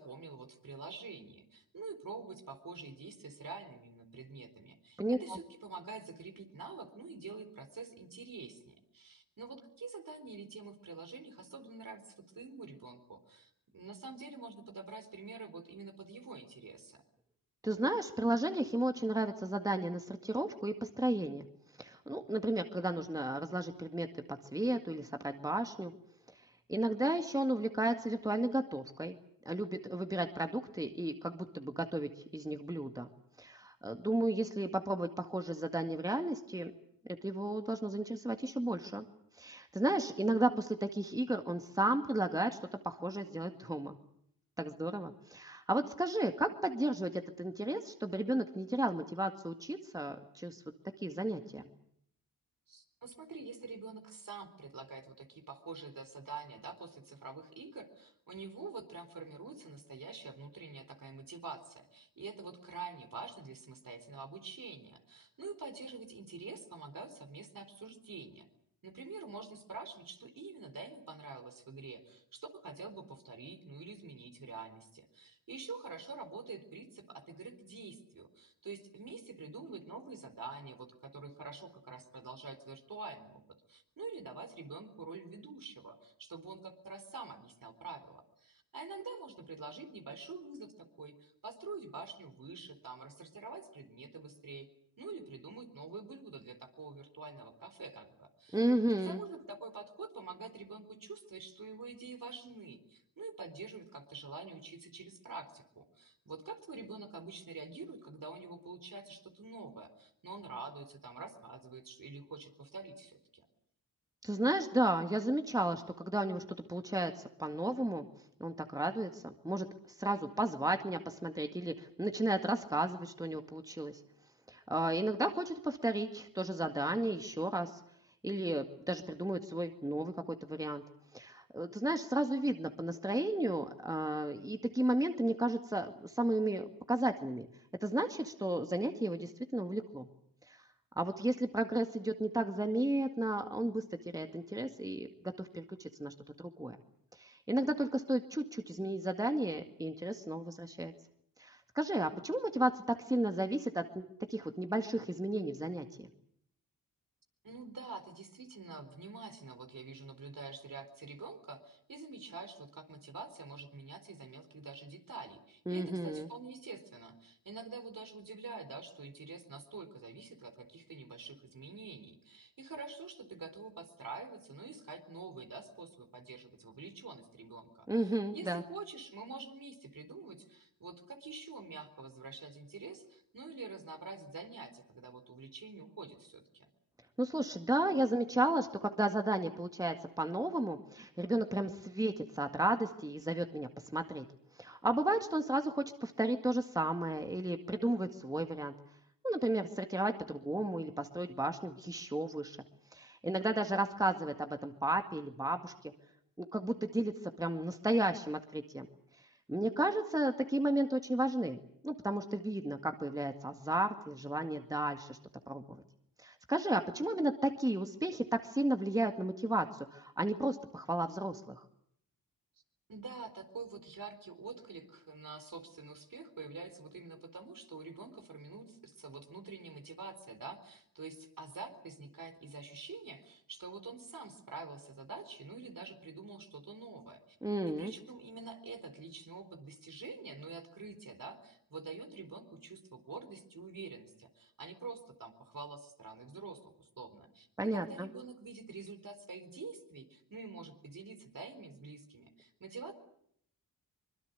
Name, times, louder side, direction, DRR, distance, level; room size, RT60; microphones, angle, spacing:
voice 1, 0.0-17.0 52.7-68.5 68.8-83.4 83.7-94.7 95.0-98.6 99.0-113.4 157.4-186.7 222.9-237.2 237.8-252.9, right 4 dB, 60° right, 6 dB, 4.2 m, -47 dB
voice 2, 5.0-5.4 17.6-21.5 21.8-25.9 26.7-29.2 29.5-33.1 33.4-36.7 37.2-39.0 39.4-42.6 42.8-44.0 44.6-50.6 51.0-51.7 98.5-99.2 114.2-116.4 116.7-117.1 117.4-118.1 118.4-119.7 120.0-124.0 124.5-127.7 128.2-130.8 131.1-137.5 137.8-140.1 140.5-140.6 141.0-143.8 144.1-145.1 145.4-146.8 147.1-150.9 151.4-156.1 165.7-166.3 177.9-178.6 187.2-194.2 194.6-198.7 199.2-202.6 202.9-205.9 206.4-208.9 209.5-211.6 211.8-215.2 215.5-215.8 216.2-221.6 237.4-237.9 247.6-248.1, right 1 dB, 10° right, 6 dB, 1.9 m, -33 dB
24.5 x 22.0 x 8.1 m, 0.69 s
cardioid pair, 65°, 37 cm